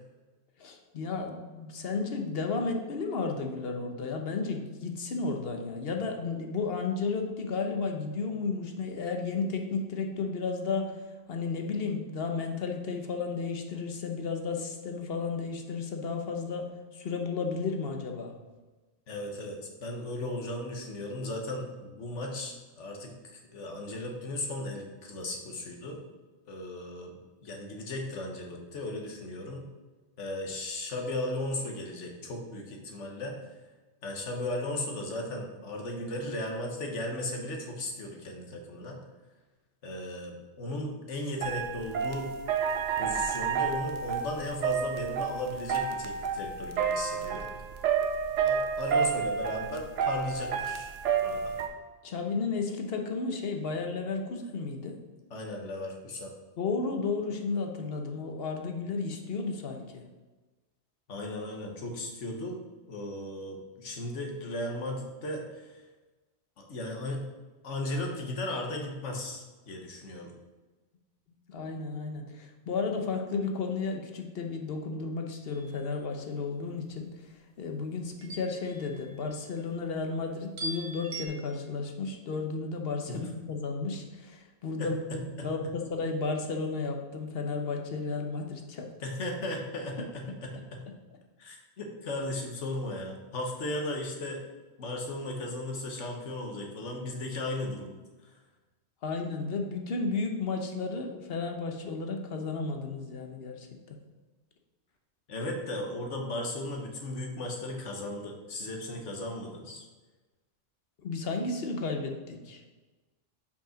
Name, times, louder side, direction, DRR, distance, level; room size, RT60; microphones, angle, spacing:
voice 1, 0.6-10.9 11.3-16.7 16.9-18.3 52.0-54.9 56.6-60.0 71.5-77.1 77.6-88.9 99.0-104.0 111.0-112.6, left 4 dB, 60° left, 3 dB, 1.1 m, -33 dB
voice 2, 19.1-26.0 26.5-29.6 30.2-33.3 34.0-39.0 39.8-42.3 43.0-47.5 48.4-50.9 51.2-51.4 55.3-56.3 61.1-62.6 62.9-65.8 66.6-67.2 67.6-70.3 83.1-83.2 84.8-84.9 85.4-85.5 89.0-90.8 91.4-94.4 94.8-97.9 105.3-109.8, left 1 dB, 85° left, 1 dB, 1.5 m, -36 dB
sound 1, 41.4-51.7, right 6 dB, 85° right, 1.0 m, -30 dB
sound 2, 75.5-76.0 78.2-79.6 80.6-81.3, right 1 dB, 70° right, 1.3 m, -41 dB
5.5 x 5.3 x 5.0 m, 1.2 s
omnidirectional pair, 1.2 m